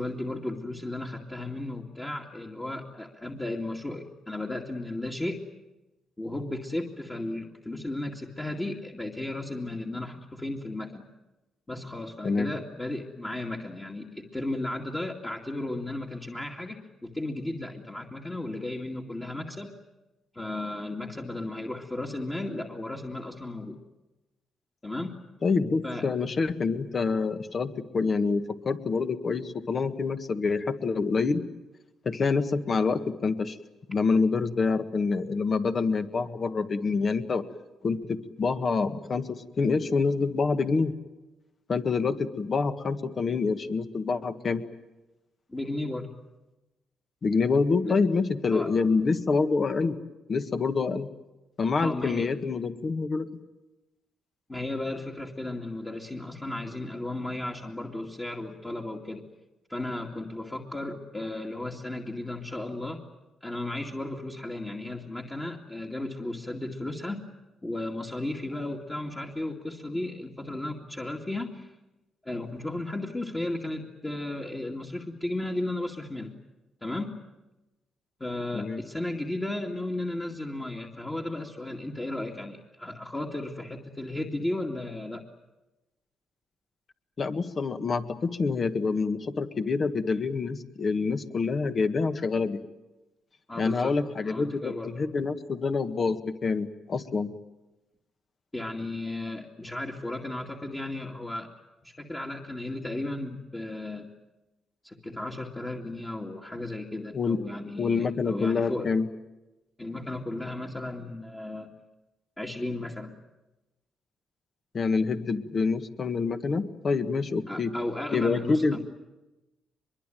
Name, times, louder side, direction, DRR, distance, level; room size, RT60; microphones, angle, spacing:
voice 1, 0.0-5.4 6.2-11.1 11.7-19.7 20.3-23.8 24.8-25.1 25.8-26.0 45.5-46.1 47.8-48.0 48.5-48.7 51.8-52.3 54.5-59.2 59.7-63.0 63.4-67.3 67.6-71.7 72.2-76.3 76.8-77.1 78.2-85.2 93.5-94.0 94.2-94.9 98.5-101.5 101.8-104.1 104.8-108.9 109.8-111.7 112.4-113.2 117.5-118.8, left 2 dB, 20° left, -2 dB, 2.4 m, -34 dB
voice 2, 25.4-31.4 32.1-33.6 33.9-37.4 37.8-40.9 41.7-44.6 47.2-50.0 50.3-51.1 51.6-53.3 78.5-78.8 87.2-92.6 93.6-97.3 107.1-107.4 107.8-109.1 114.7-117.7 118.1-118.8, left 4 dB, 45° left, 8 dB, 1.8 m, -27 dB
23.5 x 22.5 x 9.2 m, 1.1 s
cardioid pair, 90°, 0 cm